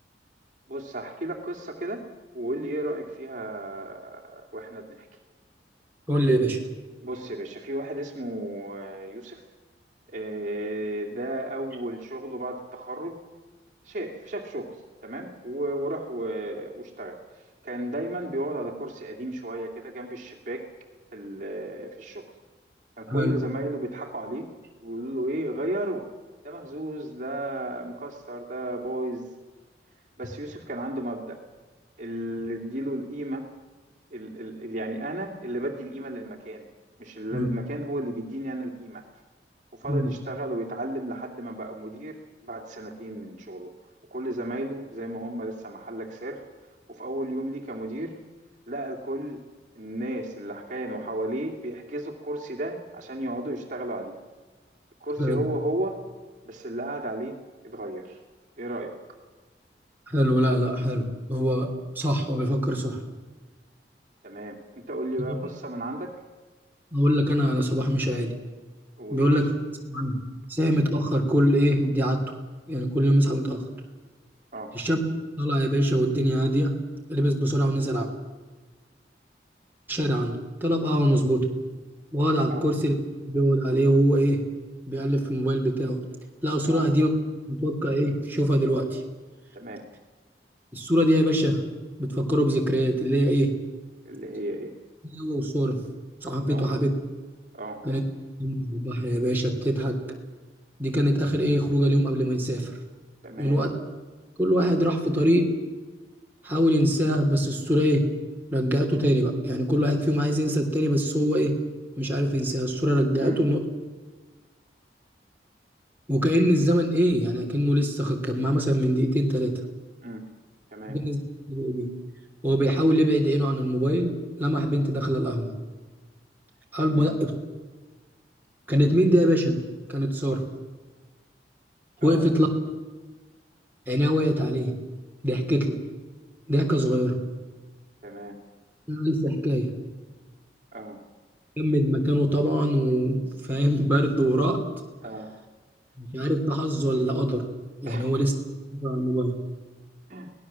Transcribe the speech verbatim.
بص هحكي لك قصة كده وقول لي ايه رأيك فيها واحنا بنحكي. قول لي يا باشا. بص يا باشا، في واحد اسمه آه، يوسف. آه، ده أول شغله بعد التخرج. شاف شاف شغل تمام و- وراح و- واشتغل. كان دايما بيقعد على كرسي قديم شوية كده جنب الشباك في ال- في الشغل. كان كل حلو. زمايله بيضحكوا عليه ويقولوا له ايه غيره، ده مهزوز، ده مكسر، ده بايظ. بس يوسف كان عنده مبدأ، اللي اديله القيمة. ال ال يعني انا اللي بدي القيمة للمكان، مش اللي مم. المكان هو اللي بيديني انا القيمة. وفضل مم. يشتغل ويتعلم لحد ما بقى مدير بعد سنتين من شغله. وكل زمايله زي ما هم لسه محلك سر. وفي اول يوم ليه كمدير لقى كل الناس اللي كانوا حواليه بيحجزوا الكرسي ده عشان يقعدوا يشتغلوا عليه. الكرسي حلو. هو هو، بس اللي قاعد عليه اتغير. ايه رأيك؟ حلو، لا لا، حلو. هو صح، هو بيفكر صح. تمام، انت قول لي بقى قصة من عندك. اقول لك انا على صباح مش عادي. قول يا بيقول لك باشا. صحي متاخر، كل ايه دي عادته، يعني كل يوم يصحى متاخر. اه. الشاب طلع يا باشا والدنيا هاديه، لبس بسرعه ونزل على الشارع عنده، طلب قهوه مظبوطه، وقعد على اه. الكرسي اللي بيقعد عليه وهو ايه بيقلب في الموبايل بتاعه. لقى صوره اه. قديمه، متوقع ايه يشوفها دلوقتي. تمام. الصوره دي يا باشا بتفكره بذكريات اللي هي ايه، اللي هي ايه؟ هو وصورة صاحبته اه. حبيبته اه. كانت في البحر يا باشا بتضحك. دي كانت آخر إيه خروجة اليوم قبل ما يسافر. من تمام. وقت كل واحد راح في طريق، حاول ينساها، بس الصورة إيه رجعته تاني بقى. يعني كل واحد فيهم عايز ينسى التاني، بس هو إيه مش عارف ينساها. الصورة رجعته النقطة. وكأن الزمن إيه يعني كأنه لسه كان معاه مثلا من دقيقتين تلاتة. امم. تمام. بالنسبة لي هو بيحاول يبعد عينه عن الموبايل، لمح بنت داخلة القهوة، قلبه دق. كانت مين دي يا باشا؟ كانت سارة. اه. وقفت لحظة، عينيها وقعت عليه، ضحكت له ضحكة صغيرة. تمام. لسه حكاية. اه. جمد مكانه طبعا، وفاهم برد ورعد. اه. مش عارف ده حظ ولا قدر، يعني هو لسه على الموبايل.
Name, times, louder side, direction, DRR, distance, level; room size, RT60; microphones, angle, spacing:
voice 1, 0.7-2.0 2.3-5.1 7.0-9.4 10.1-13.2 13.8-20.7 21.1-22.3 23.0-24.5 24.8-26.1 26.4-29.3 30.2-31.4 32.0-33.5 34.1-36.7 37.0-39.0 39.7-43.7 44.1-46.4 46.9-48.1 48.7-49.4 49.7-54.2 55.0-56.0 56.4-57.4 57.6-58.2 58.6-59.0 64.2-66.2 69.0-69.4 74.5-74.7 82.5-82.6 86.6-86.9 89.5-89.9 94.0-94.7 96.4-96.7 97.5-97.8 103.2-103.6 113.1-113.4 120.0-120.2 120.7-121.0 126.8-127.1 132.0-132.2 138.0-138.4 140.7-141.0 145.0-145.3 147.9-148.0 150.1-150.3, right 1 dB, 45° right, -1 dB, 2.6 m, -34 dB
voice 2, 6.1-6.6 23.1-23.4 37.3-37.5 39.9-40.1 55.2-55.4 60.1-63.0 66.9-68.3 69.1-69.4 69.8-70.2 70.5-72.2 72.7-73.6 74.7-75.0 75.4-76.7 77.1-78.1 79.9-81.4 82.1-82.9 83.2-84.4 84.9-86.0 86.4-87.1 87.5-89.0 90.7-91.6 92.0-93.5 95.1-95.8 96.2-96.9 97.8-98.0 98.4-100.0 100.8-102.7 103.4-103.7 104.4-105.5 106.4-108.1 108.5-111.5 112.0-113.6 116.1-119.5 120.9-121.2 121.5-121.9 122.4-125.5 126.7-127.3 128.7-129.6 129.9-130.4 132.0-132.5 133.9-134.7 135.2-135.8 136.5-137.2 138.9-139.7 141.6-144.6 146.0-147.5 147.8-148.3 148.7-149.3, equal, 10° right, -1 dB, 3.4 m, -23 dB
25.0 x 18.5 x 7.5 m, 1.3 s
head